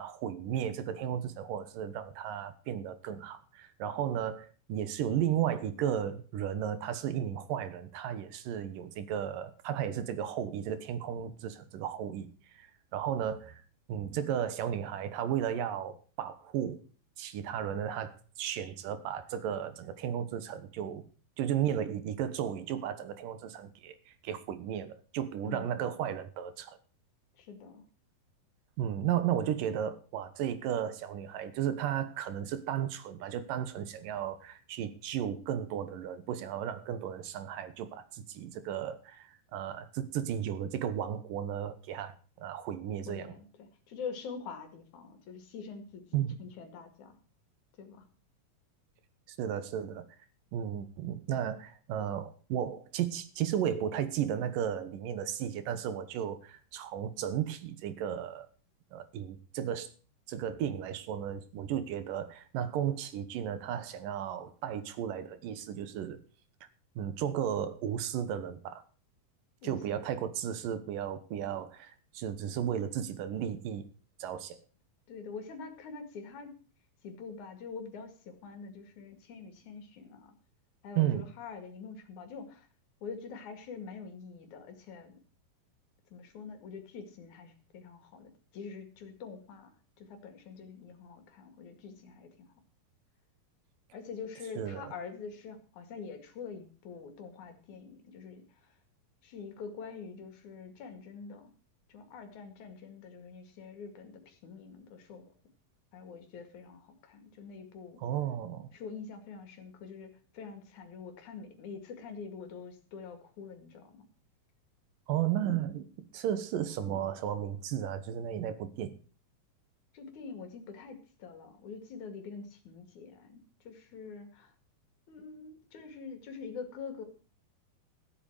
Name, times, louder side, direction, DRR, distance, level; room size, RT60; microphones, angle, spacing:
voice 1, 0.0-12.3 12.5-12.7 12.9-13.6 13.9-16.8 17.2-21.0 21.4-26.8 28.8-43.3 46.1-46.4 49.4-50.0 50.5-58.5 58.9-59.9 60.3-66.2 67.0-68.8 69.6-73.8 74.2-74.6 81.0-81.3 94.6-94.9 108.0-108.7 115.1-119.0, right 10 dB, 70° right, 12 dB, 2.7 m, -34 dB
voice 2, 25.4-25.9 27.4-27.8 43.1-47.1 47.8-48.1 69.6-70.0 75.1-76.6 77.0-80.3 80.8-82.7 83.0-85.2 86.1-89.7 90.0-92.5 93.9-98.4 99.2-101.5 101.9-105.2 105.9-108.0 108.7-114.1 119.9-124.5 125.1-127.0, left 5 dB, 55° left, 6 dB, 3.3 m, -45 dB
14.5 x 8.0 x 6.5 m, 0.38 s
omnidirectional pair, 4.3 m